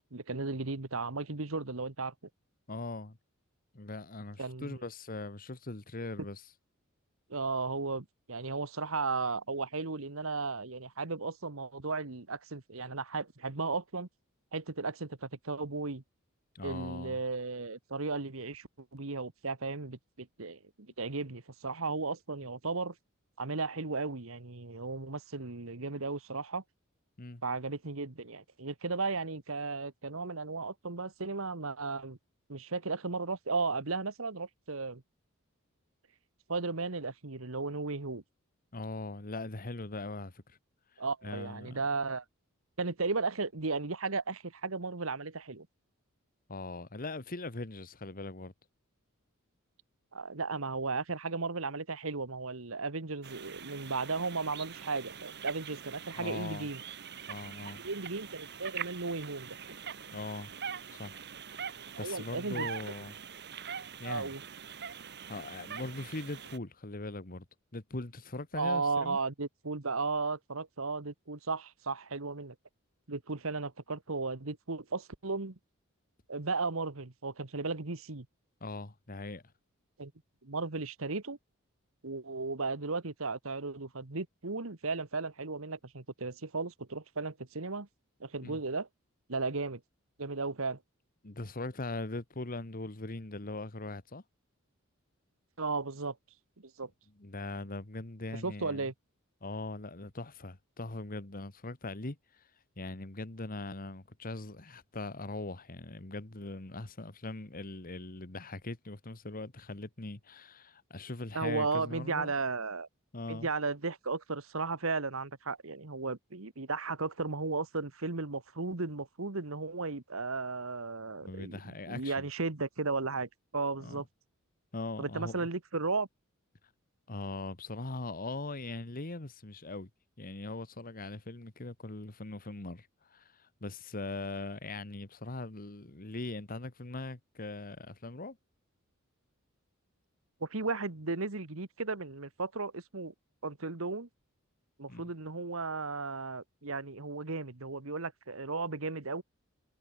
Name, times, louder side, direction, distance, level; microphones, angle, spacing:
voice 1, 0.1-2.1 4.4-4.8 7.3-14.1 14.5-16.0 16.6-22.9 23.4-26.6 27.4-32.2 32.5-35.0 36.5-38.2 41.0-42.2 42.8-45.7 50.1-56.8 57.8-59.6 61.9-62.7 64.0-64.4 68.5-72.5 73.1-75.6 76.3-78.3 80.0-80.1 80.4-81.4 82.0-87.9 88.2-88.9 89.3-89.8 90.2-90.8 95.6-96.2 96.6-96.9 98.4-98.9 111.3-112.9 113.3-124.0 125.0-126.1 140.4-143.1 143.4-144.1 144.8-149.2, right 3 dB, 65° right, 1.5 m, -35 dB
voice 2, 2.7-3.2 3.7-6.4 16.5-17.2 27.2-27.4 38.7-40.6 40.9-41.8 46.5-48.5 56.1-56.7 57.3-57.9 60.1-60.5 60.9-61.2 61.6-63.2 64.0-64.3 65.3-67.5 67.7-69.2 78.6-79.4 88.4-88.6 91.2-94.2 97.2-98.9 99.4-102.5 102.8-112.3 113.1-113.5 121.2-122.3 123.8-124.0 124.7-125.5 127.1-129.9 130.2-138.4 144.9-145.1, left 2 dB, 40° left, 1.7 m, -41 dB
sound 1, 53.2-66.6, right 7 dB, 50° right, 1.7 m, -44 dB
head